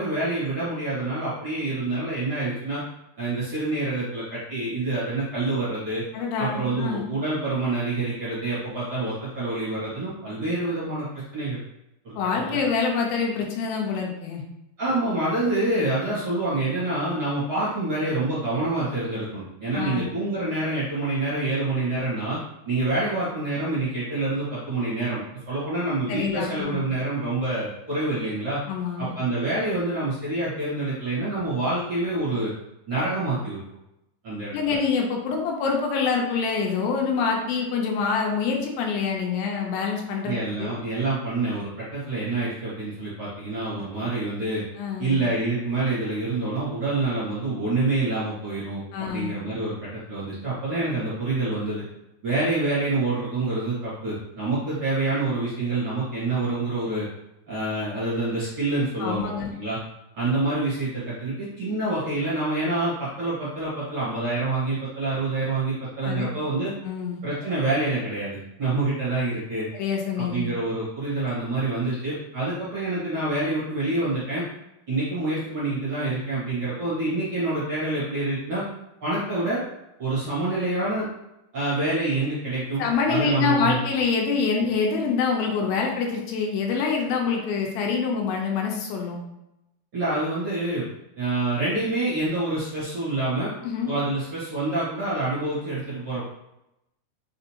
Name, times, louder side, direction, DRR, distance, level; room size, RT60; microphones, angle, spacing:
voice 1, 0.0-2.8 3.2-6.0 6.4-11.6 12.0-12.1 12.5-12.6 14.8-22.4 22.6-25.2 25.5-28.6 29.0-32.5 32.9-33.6 34.2-34.8 40.2-44.6 45.0-51.8 52.2-57.1 57.5-59.8 60.1-66.7 67.2-69.7 70.2-74.4 74.9-78.6 79.0-79.6 80.0-81.0 81.5-83.8 89.9-90.9 91.1-93.5 93.8-96.2, right 2 dB, 50° right, -10 dB, 1.7 m, -27 dB
voice 2, 6.1-7.0 12.2-14.4 19.7-20.1 26.1-26.8 28.7-29.1 34.5-40.7 44.8-45.2 48.9-49.3 59.0-59.5 66.0-66.3 66.8-67.2 69.7-70.4 82.8-89.2 93.6-93.9, left 5 dB, 85° left, 1 dB, 2.4 m, -26 dB
6.1 x 2.6 x 2.8 m, 0.88 s
omnidirectional pair, 4.2 m